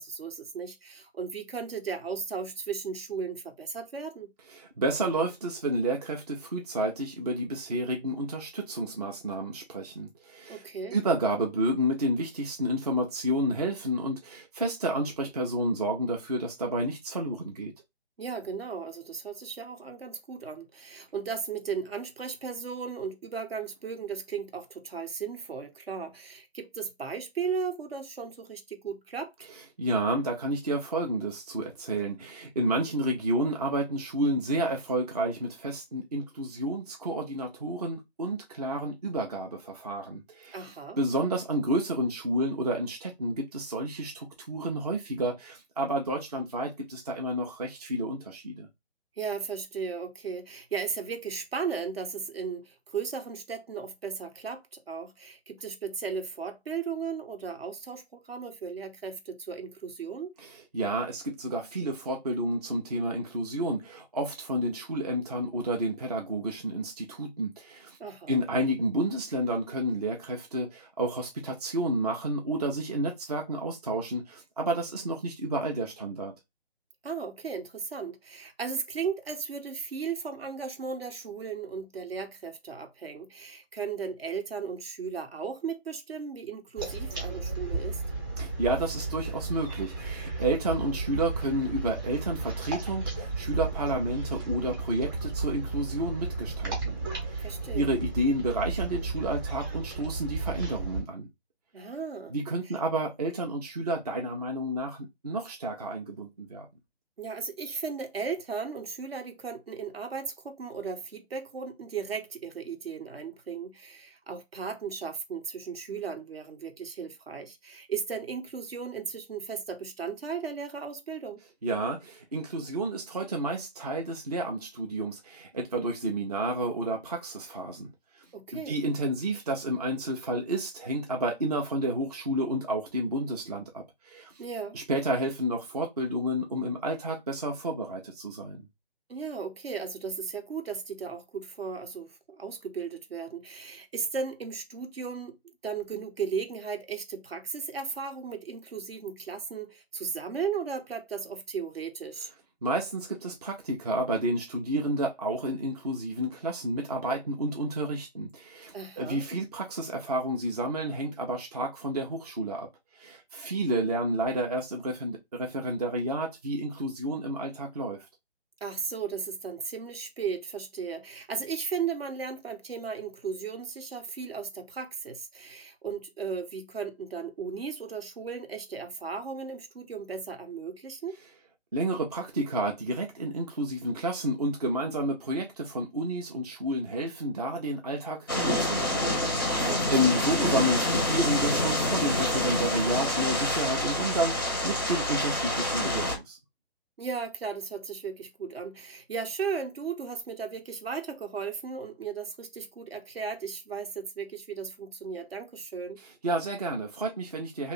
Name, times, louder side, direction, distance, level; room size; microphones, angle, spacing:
voice 1, 0.0-4.3 10.5-11.0 18.2-29.5 40.5-41.0 49.2-60.3 68.0-68.4 77.0-88.0 97.4-97.9 101.7-102.4 102.7-102.8 107.2-121.4 128.3-128.8 134.4-134.8 139.1-145.3 145.6-152.3 158.7-159.2 168.6-181.2 189.5-190.2 197.0-206.0, right 6 dB, 65° right, 1.0 m, -36 dB
voice 2, 4.5-10.6 10.9-17.7 29.8-40.7 41.0-48.7 60.4-68.0 68.3-76.3 88.4-97.0 97.2-101.3 102.3-106.7 121.6-128.2 128.5-134.4 134.7-138.7 152.6-162.7 162.9-168.0 181.7-189.1 189.9-196.4 206.2-207.7, right 1 dB, 40° right, 0.5 m, -30 dB
sound 1, 86.8-101.0, right 3 dB, 20° right, 0.9 m, -34 dB
sound 2, 188.3-196.2, left 1 dB, 20° left, 0.5 m, -27 dB
2.8 x 2.4 x 3.9 m
figure-of-eight pair, 160°, 32 cm